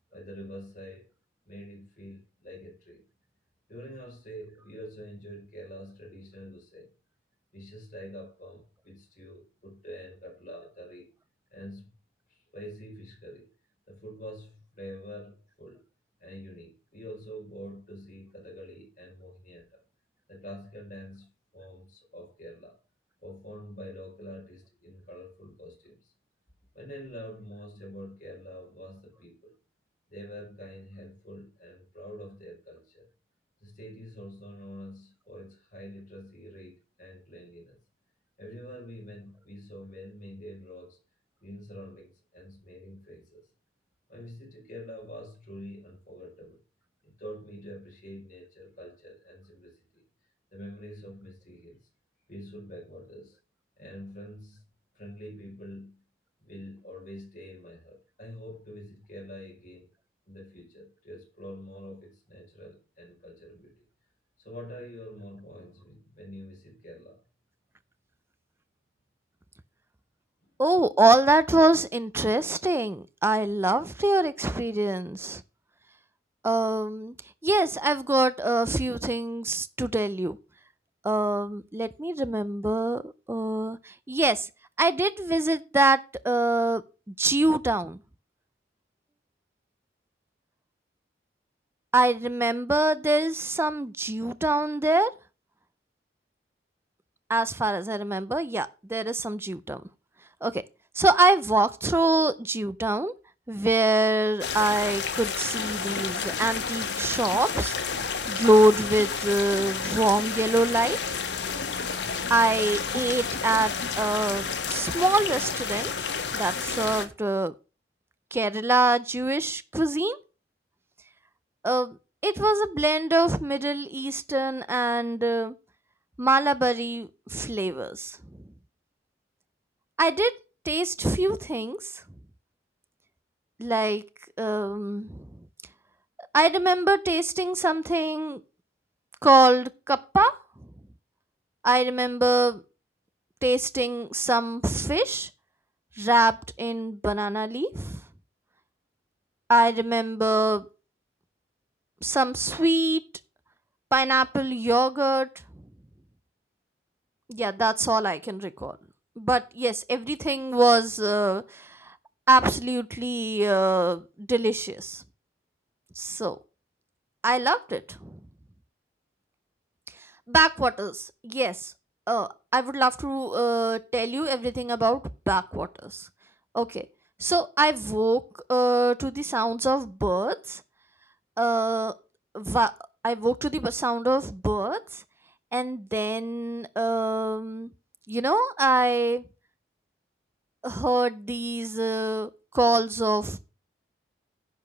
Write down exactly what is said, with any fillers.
by the riverside made it feel like a treat. During our stay, we also enjoyed Kerala's traditional cuisine. Dishes like appam with stew, puttu and katla curry, and spicy fish curry. The food was flavorful and unique. We also got to see Kathakali and Mohiniyattam, the classical dance forms of Kerala, performed by local artists in colorful costumes. What I loved most about Kerala was the people. They were kind, helpful, and proud of their culture. The state is also known as for its high literacy rate and cleanliness. Everywhere we went, we saw well maintained roads, green surroundings, and smiling faces. My visit to Kerala was truly unforgettable. It taught me to appreciate nature, culture, and simplicity. The memories of misty hills, peaceful backwaters, and friends, friendly people will always stay in my heart. I hope to visit Kerala again in the future to explore more of its natural and cultural beauty. So, what are your more points when you visit Kerala? Oh, all that was interesting. I loved your experience. Um, yes, I've got a few things to tell you. Um, let me remember. Uh, yes, I did visit that uh, Jew town. I remember there is some Jew town there. As far as I remember, yeah, there is some Jewtown. Okay, so I walked through Jewtown where I could see these antique shops glowed with uh, warm yellow light. I ate at a small restaurant that served uh, Kerala Jewish cuisine. Uh, it was a blend of Middle Eastern and uh, Malabari flavors. I did taste few things like um, I remember tasting something called kappa. I remember tasting some fish wrapped in banana leaf. I remember some sweet pineapple yogurt. Yeah, that's all I can recall. But yes, everything was uh, absolutely uh, delicious. So I loved it. Backwaters, yes. Uh, I would love to uh, tell you everything about backwaters. Okay, so I woke uh, to the sounds of birds. Uh, va- I woke to the b- sound of birds, and then um, you know I heard these uh, calls of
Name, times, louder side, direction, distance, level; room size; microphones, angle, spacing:
voice 1, 0.1-1.1 1.5-3.0 3.7-6.9 7.5-11.1 11.5-11.9 12.3-13.5 13.9-15.8 16.2-19.8 20.3-22.8 23.2-26.1 26.7-29.6 30.1-33.1 33.6-37.8 38.4-41.0 41.4-43.5 44.1-46.6 47.0-50.0 50.5-51.9 52.3-53.4 53.8-54.6 54.9-56.0 56.4-59.9 60.3-63.9 64.4-67.2 70.4-70.5, equal, 45° left, 4.7 m, -45 dB
voice 2, 70.6-75.4 76.4-77.1 77.4-80.4 81.0-84.5 84.8-86.0 86.2-86.8 87.2-88.0 91.9-95.1 97.3-99.8 100.4-100.6 101.0-103.1 103.5-107.7 108.3-111.0 112.3-115.9 116.3-117.5 118.3-120.2 121.6-122.0 122.2-125.5 126.2-128.2 130.0-130.3 130.7-131.9 133.6-134.0 134.4-135.3 136.3-138.4 139.2-140.3 141.6-142.6 143.4-145.3 146.0-148.0 149.5-150.7 152.0-153.0 153.9-155.3 157.3-158.8 159.2-161.8 162.3-165.0 166.0-166.4 167.2-168.2 170.3-171.7 172.1-175.0 175.3-176.1 176.5-176.8 177.2-178.2 178.5-180.6 181.4-181.9 182.3-182.7 183.0-185.0 185.5-187.7 188.1-189.2 190.6-192.3 192.5-193.5, right 2 dB, 15° right, 0.5 m, -24 dB
sound 1, 104.4-117.0, left 5 dB, 85° left, 1.3 m, -31 dB
10.5 x 4.8 x 6.0 m
head